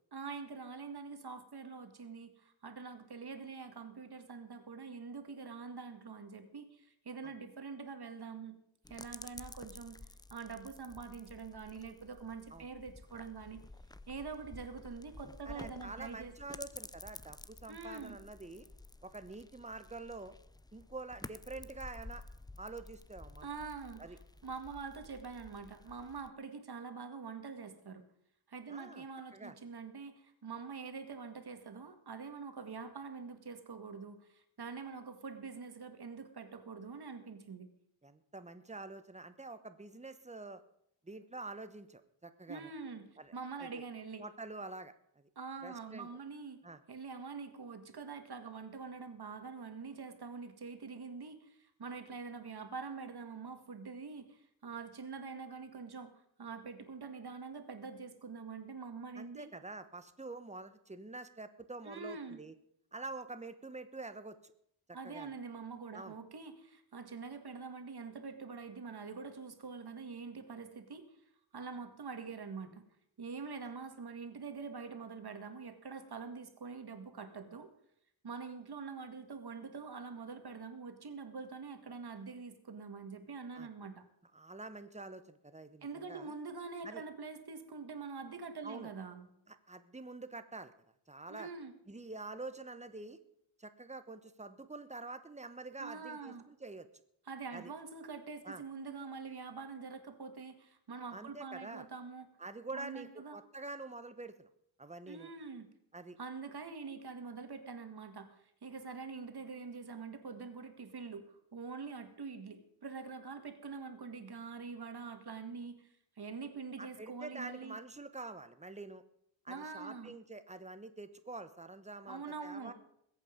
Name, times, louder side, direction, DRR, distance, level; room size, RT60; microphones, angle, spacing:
voice 1, 0.1-8.6 8.9-10.0 10.3-13.6 14.1-16.6 17.7-18.2 23.4-24.0 24.4-28.0 28.5-37.7 42.5-44.2 45.4-46.6 46.9-56.1 56.4-59.5 61.8-62.4 64.9-71.1 71.5-72.8 73.2-77.7 78.2-84.1 85.8-89.3 91.3-91.7 95.8-96.5 97.3-102.3 102.7-103.4 105.1-105.7 106.2-117.8 119.5-120.1 122.0-122.7, right 5 dB, 50° right, 8 dB, 2.0 m, -45 dB
sound 1, 8.8-26.3, left 2 dB, 10° left, 0.5 m, -52 dB
voice 2, 15.4-18.6 19.0-20.3 20.7-22.2 22.6-23.5 24.0-24.2 28.7-29.0 29.3-29.5 38.0-40.6 41.0-42.7 43.2-43.8 44.2-45.3 45.6-46.1 46.6-46.8 59.2-62.5 62.9-64.5 65.0-65.3 65.9-66.2 83.5-83.7 84.3-86.3 86.8-87.0 88.6-88.9 89.5-90.7 91.1-91.5 91.9-93.2 93.6-96.9 97.5-97.7 98.4-98.6 101.1-101.9 102.4-104.5 104.8-105.3 105.9-106.2 116.8-119.0 119.4-122.7, right 3 dB, 15° right, 11 dB, 1.1 m, -47 dB
21.0 x 8.5 x 5.2 m, 0.74 s
wide cardioid pair, 120°, 47 cm